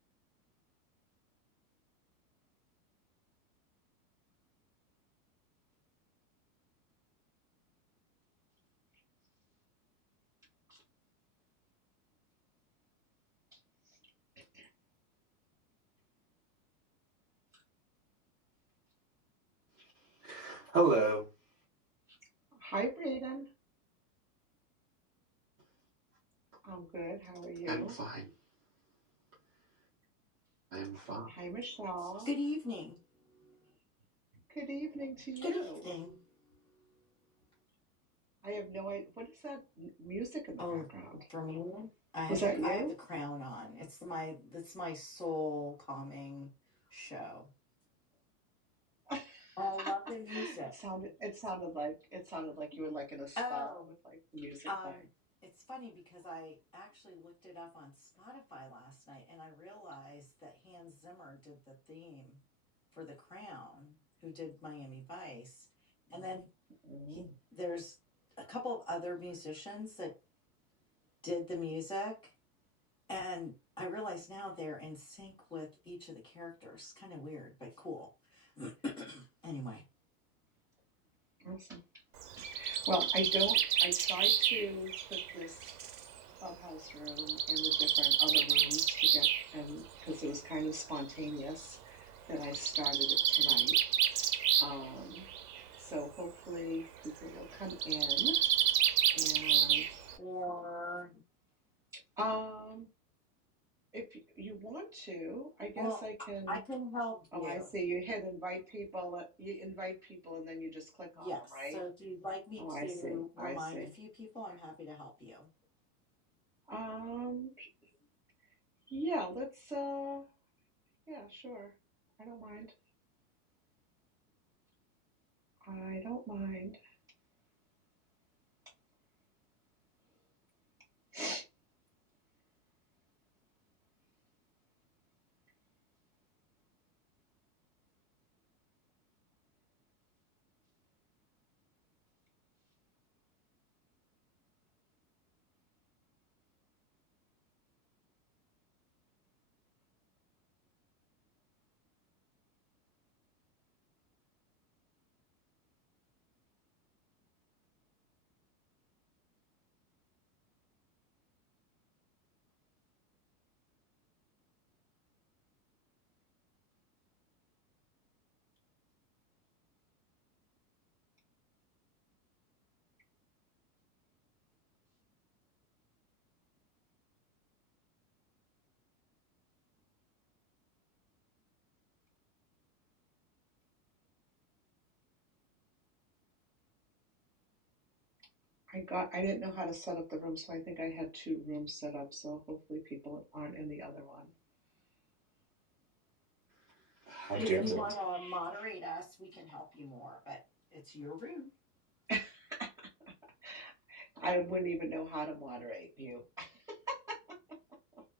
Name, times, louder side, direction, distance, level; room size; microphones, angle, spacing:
voice 1, 14.4-14.7 22.5-23.5 26.6-27.9 31.3-32.3 34.5-35.8 38.4-41.2 42.3-42.9 49.1-49.9 50.3-53.7 54.1-54.9 66.8-67.3 81.4-81.8 82.4-85.7 86.4-93.8 94.6-95.3 95.8-98.4 99.1-99.9 101.9-102.9 103.9-106.6 107.3-111.8 112.6-113.9 116.7-117.7 118.9-120.3 121.1-121.7 122.2-122.7 125.6-126.9 131.1-131.4 188.7-194.3 202.1-202.9 203.4-207.6, right 1 dB, 5° right, 1.3 m, -40 dB
voice 2, 20.2-21.3 27.7-28.2 30.7-31.3 197.1-197.8, right 3 dB, 25° right, 0.7 m, -32 dB
voice 3, 32.2-33.0 33.4-33.5 35.4-36.2 40.6-40.9 41.3-42.8 43.1-46.5 46.9-47.5 49.6-50.7 53.4-53.9 54.7-55.1 55.7-62.4 62.9-64.0 64.2-65.6 66.1-66.5 67.1-67.2 67.6-67.9 68.4-70.1 71.2-72.3 73.1-79.8 99.2-99.3 100.2-101.2 105.8-106.0 106.5-107.7 111.2-111.4 111.7-115.5 197.4-200.4 200.7-201.5, left 2 dB, 10° left, 1.0 m, -42 dB
Bird, 82.2-86.0 87.1-89.4 90.5-90.6 91.0-91.1 91.3-91.4 92.4-94.8 95.1-95.6 97.7-100.1, right 10 dB, 75° right, 0.7 m, -29 dB
3.5 x 2.3 x 2.3 m
supercardioid pair, 160°, 47 cm